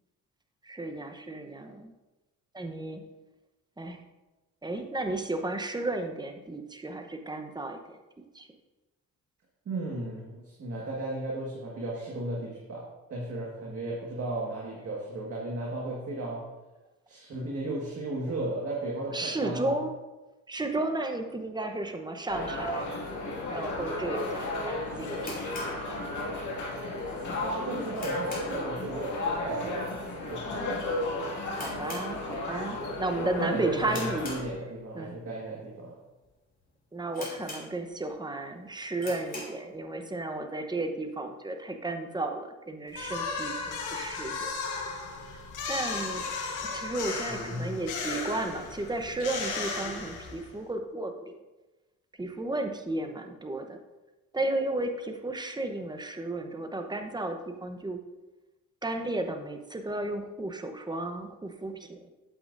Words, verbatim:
是呀，是呀。那你，哎，哎，那你喜欢湿润一点地区还是干燥一点地区？嗯，那大家应该都喜欢比较适中的地区吧？但是感觉也不知道哪里比较适中，感觉南方会非常湿，并且又湿又热的，但是北方又太适干了。中，适中那你不应该是什么上海什么的，要回浙江。嗯，可能是我是我不太清楚。好吧，好吧，那我们的南北差异，偏湿一点的地方还是嗯，干一点的地方？那我可能更喜欢湿润一点，因为现在我在这个地方，我觉得太干燥了，跟人身体已经不适应。但其实我现在可能也习惯了。其实，在湿润的地方，可能皮肤会过敏，皮肤问题也蛮多的。但又因为皮肤适应了湿润之后，到干燥的地方就干裂的，每次都要用护手霜、护肤品。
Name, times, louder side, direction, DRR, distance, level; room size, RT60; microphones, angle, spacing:
voice 1, 0.6-1.9 2.5-3.0 3.8-4.0 4.6-8.0 8.3-8.5 19.1-20.0 20.5-23.1 23.5-25.8 31.5-34.3 34.9-35.2 36.9-44.5 45.7-46.3 46.6-51.3 52.2-53.8 54.3-58.0 58.8-62.1, right 2 dB, 15° right, 6 dB, 0.8 m, -33 dB
voice 2, 9.7-12.8 13.1-16.4 17.1-19.8 27.4-29.1 29.4-30.6 33.4-35.9 47.3-47.7, right 2 dB, 50° right, -3 dB, 1.6 m, -35 dB
sound 1, 22.3-34.4, left 2 dB, 75° left, 2.0 m, -34 dB
sound 2, 25.2-26.5 26.8-26.9 27.4-28.8 29.1-29.4 29.6-29.7 30.4-30.7 31.0-31.1 31.5-32.7 33.0-33.3 33.8-35.0 35.5-35.6 36.2-36.3 36.6-36.7 37.1-38.1 38.5-38.6 38.9-39.7, left 2 dB, 30° left, 2.7 m, -43 dB
sound 3, 42.9-50.6, left 4 dB, 90° left, 1.3 m, -35 dB
8.6 x 7.7 x 2.6 m, 1.1 s
cardioid pair, 90°, 30 cm